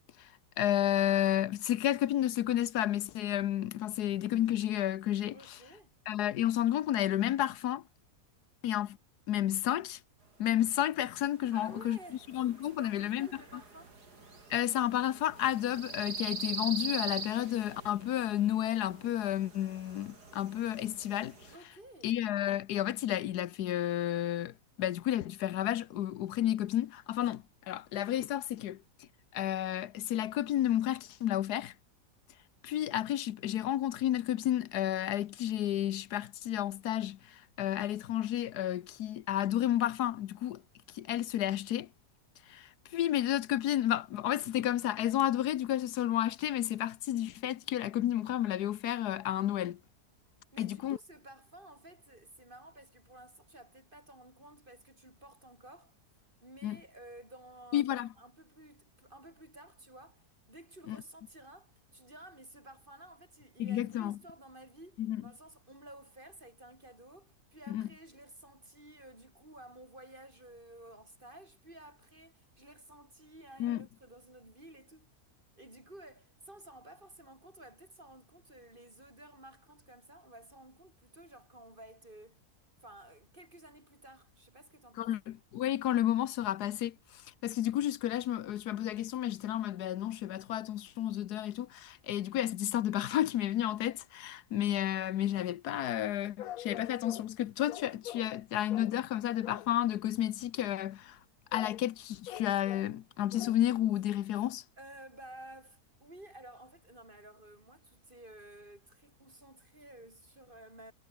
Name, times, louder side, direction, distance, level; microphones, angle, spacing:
voice 1, 0.6-5.6 6.1-7.8 8.6-9.0 9.3-10.0 10.4-12.0 12.3-13.3 14.5-21.4 22.0-28.8 29.3-31.7 32.6-40.6 40.9-41.9 42.5-49.8 50.6-51.0 56.6-56.8 57.7-58.1 60.9-61.0 63.6-64.2 65.0-65.2 67.7-67.9 73.6-73.8 85.0-86.9 87.4-101.2 101.5-104.6, left 12 dB, 80° left, 1.3 m, -31 dB
voice 2, 5.3-5.9 11.5-13.9 21.5-22.1 50.5-55.9 56.4-75.1 75.6-82.4 82.8-85.1 104.8-110.9, right 1 dB, 30° right, 6.5 m, -53 dB
sound 1, 10.7-21.6, right 3 dB, 90° right, 4.8 m, -43 dB
sound 2, 96.4-97.3 97.7-98.4 98.7-99.0 99.4-99.7 101.5-101.8 102.3-103.0 103.3-103.7 104.1-104.2, left 12 dB, 65° left, 1.1 m, -44 dB
omnidirectional pair, 1.7 m